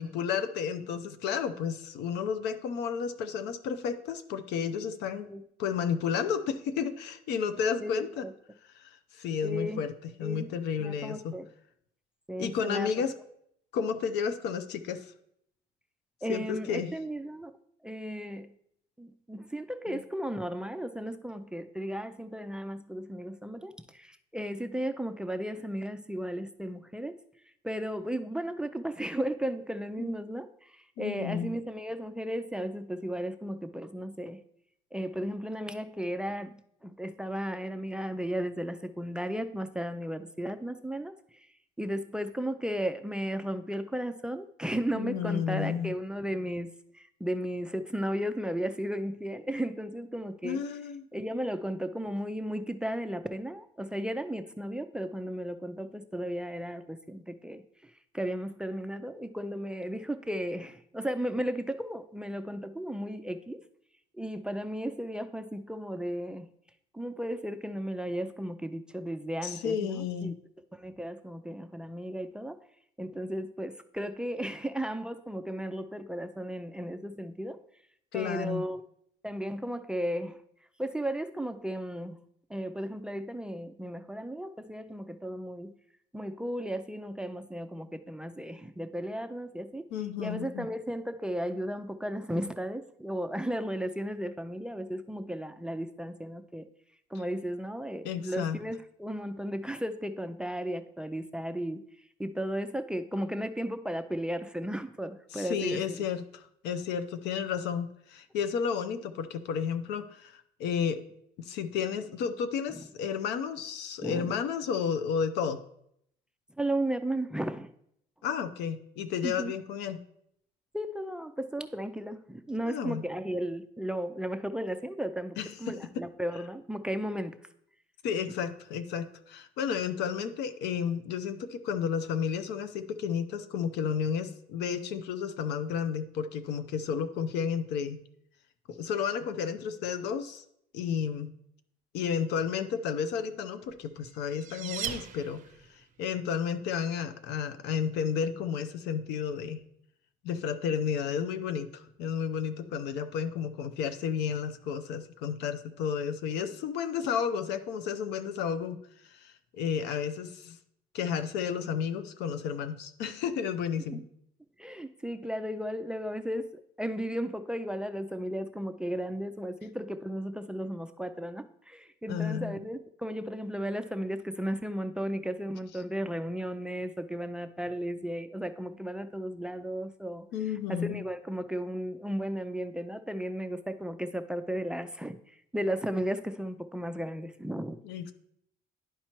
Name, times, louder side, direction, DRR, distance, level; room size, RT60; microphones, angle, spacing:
voice 1, 0.0-5.3 5.6-8.3 8.8-11.4 12.4-13.1 13.7-15.0 16.3-16.9 19.9-20.0 30.0-30.1 31.0-31.5 45.0-45.9 50.4-51.0 69.4-70.3 78.1-78.6 89.9-90.7 98.0-98.6 105.3-111.0 111.4-115.6 118.2-120.0 122.7-123.0 125.4-125.9 128.0-138.0 138.7-140.4 140.7-141.3 141.9-145.4 146.0-149.6 150.2-158.8 159.1-160.6 160.9-164.0 172.1-172.6 180.3-181.0 187.8-188.1, left 7 dB, 85° left, 10 dB, 0.6 m, -32 dB
voice 2, 7.8-8.3 9.4-9.8 10.2-10.5 10.8-11.5 12.3-12.9 16.2-17.5 17.8-18.5 19.0-27.2 27.6-34.4 34.9-41.1 41.8-50.6 51.1-63.6 64.1-66.5 66.9-70.3 70.7-72.6 73.0-77.6 78.1-78.8 79.2-80.4 80.8-82.2 82.5-85.8 86.1-89.8 90.2-96.7 97.1-101.8 102.2-105.8 112.8-112.9 114.0-114.3 116.6-117.7 119.2-119.5 120.7-127.4 163.9-164.0 164.6-166.5 166.8-180.3 180.7-187.8, equal, 5° right, 10 dB, 0.3 m, -35 dB
sound 1, 143.8-145.8, right 9 dB, 50° right, 0.6 m, -39 dB
11.0 x 4.4 x 3.0 m, 0.72 s
cardioid pair, 110°, 17 cm